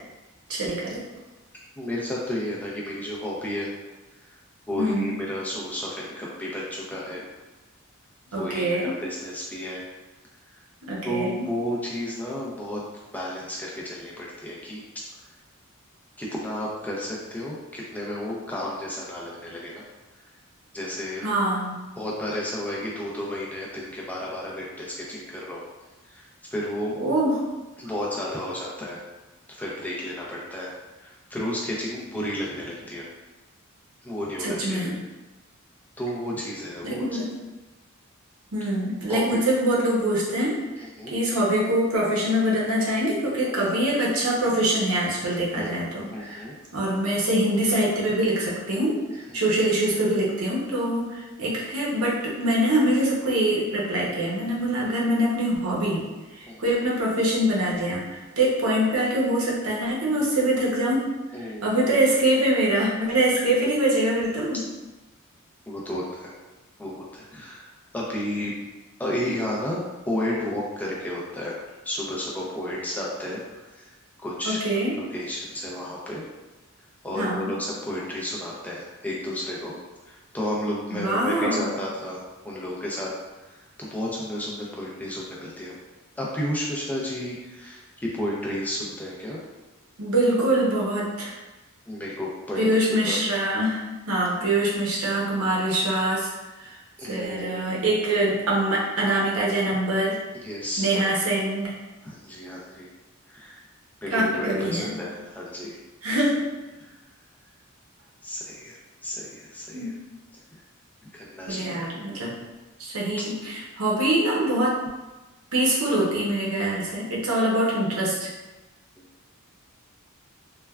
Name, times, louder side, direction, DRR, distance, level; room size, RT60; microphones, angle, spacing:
voice 1, 0.5-1.0 4.8-5.1 8.3-8.9 10.9-11.5 21.2-21.7 27.0-27.4 34.4-35.0 36.8-37.4 38.5-46.4 46.7-56.0 56.3-61.0 61.4-64.6 74.4-74.9 77.2-77.5 80.9-81.6 90.0-91.4 92.6-96.3 96.6-96.8 97.0-100.2 100.8-101.7 104.1-104.9 106.0-106.4 109.7-109.9 111.5-112.3 112.8-114.8 115.5-118.3, right 1 dB, 80° right, -4 dB, 0.8 m, -24 dB
voice 2, 1.8-3.7 4.7-7.2 8.3-9.8 10.5-10.6 11.0-12.8 13.1-14.8 16.2-19.8 20.7-21.3 22.0-25.6 26.1-26.2 26.5-27.0 27.8-29.0 29.5-30.7 31.0-33.0 34.0-34.9 36.0-37.0 39.1-39.2 41.0-41.1 43.5-43.8 45.5-45.9 46.1-46.5 49.3-49.4 56.5-56.6 61.3-61.8 65.7-66.3 66.8-68.5 69.0-71.5 71.8-73.4 73.7-73.9 74.2-74.6 74.9-76.2 77.0-79.7 80.0-83.1 83.5-85.7 86.2-89.4 90.4-90.5 91.9-92.7 93.0-93.2 97.0-97.6 100.4-101.0 102.0-102.9 103.3-103.6 104.0-105.8 106.8-107.0 108.2-109.9 110.5-110.6 111.1-111.9 113.2-113.3, left 1 dB, 10° left, -5 dB, 0.4 m, -32 dB
3.2 x 2.2 x 2.3 m, 1.1 s
head